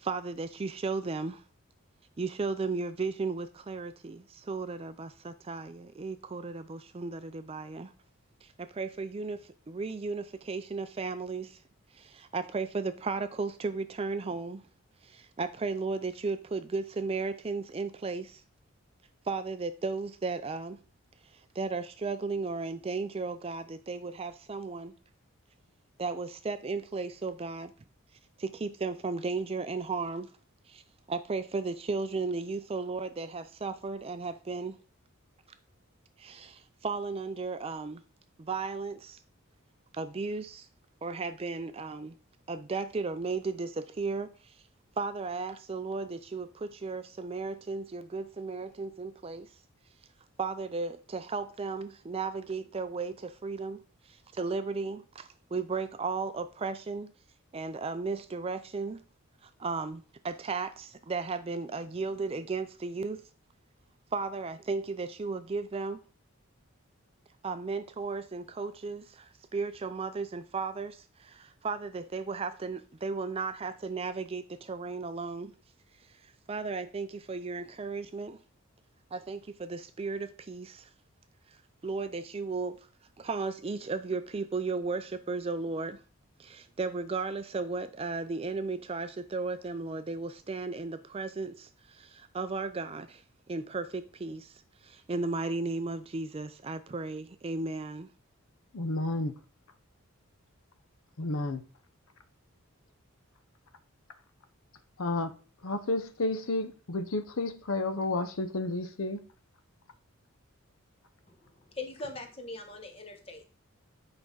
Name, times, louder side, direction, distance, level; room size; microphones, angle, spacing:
voice 1, 0.0-1.4 2.2-7.9 8.4-11.6 11.9-14.6 15.0-18.4 19.3-20.8 21.3-24.9 26.0-27.7 28.4-30.3 30.7-30.8 31.1-34.8 36.2-38.0 38.4-39.2 39.9-40.7 41.0-42.2 42.5-44.6 45.0-49.5 50.4-53.8 54.1-57.1 57.5-59.0 59.4-63.2 64.1-66.0 67.4-75.5 76.2-78.4 79.1-80.9 81.8-82.8 83.2-86.0 86.4-93.2 93.5-98.1, right 4 dB, 25° right, 0.3 m, -35 dB
voice 2, 98.7-99.4 101.2-101.6 105.0-105.3 105.6-109.2, left 2 dB, 70° left, 0.7 m, -31 dB
voice 3, 111.8-113.4, left 2 dB, 25° left, 1.0 m, -40 dB
8.5 x 5.3 x 3.8 m
head